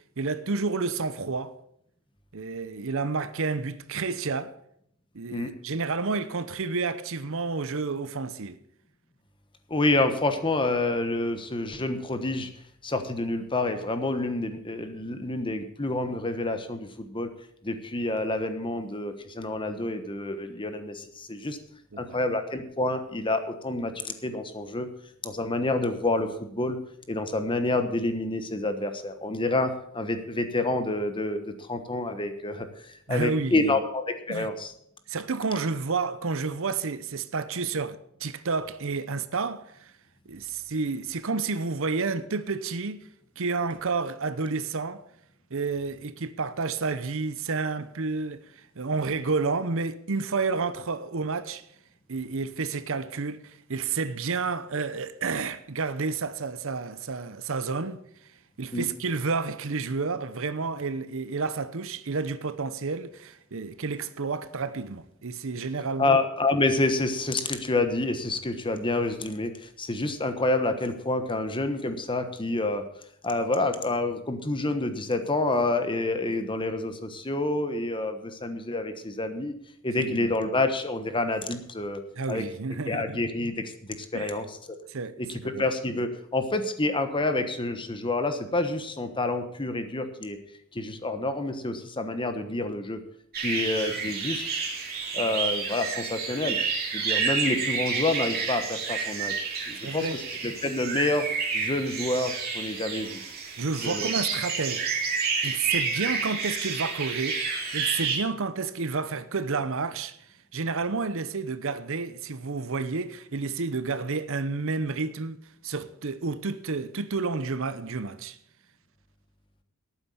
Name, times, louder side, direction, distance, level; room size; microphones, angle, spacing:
voice 1, 0.2-1.5 2.3-4.5 5.1-8.6 21.9-22.2 33.1-33.8 34.3-34.5 35.1-39.9 40.3-43.1 43.4-45.0 45.5-51.7 52.1-58.0 58.6-66.2 80.0-80.3 82.2-83.2 84.1-84.3 84.9-85.7 94.0-94.1 99.8-100.1 103.6-104.9 105.4-107.4 107.7-110.2 110.5-115.4 115.6-118.4, right 4 dB, 65° right, 0.8 m, -30 dB
voice 2, 9.7-12.5 12.8-17.3 17.6-21.6 22.0-24.9 25.2-26.8 27.1-32.7 33.1-34.7 58.7-58.9 66.0-72.8 73.2-79.5 79.8-82.0 82.3-82.4 82.9-84.8 85.2-90.4 90.7-93.0 93.4-94.6 95.1-96.6 96.9-99.4 99.7-101.3 101.5-103.2 103.8-104.1, left 2 dB, 25° left, 1.2 m, -28 dB
sound 1, 93.3-108.2, right 5 dB, 45° right, 3.0 m, -30 dB
11.5 x 9.0 x 6.9 m
head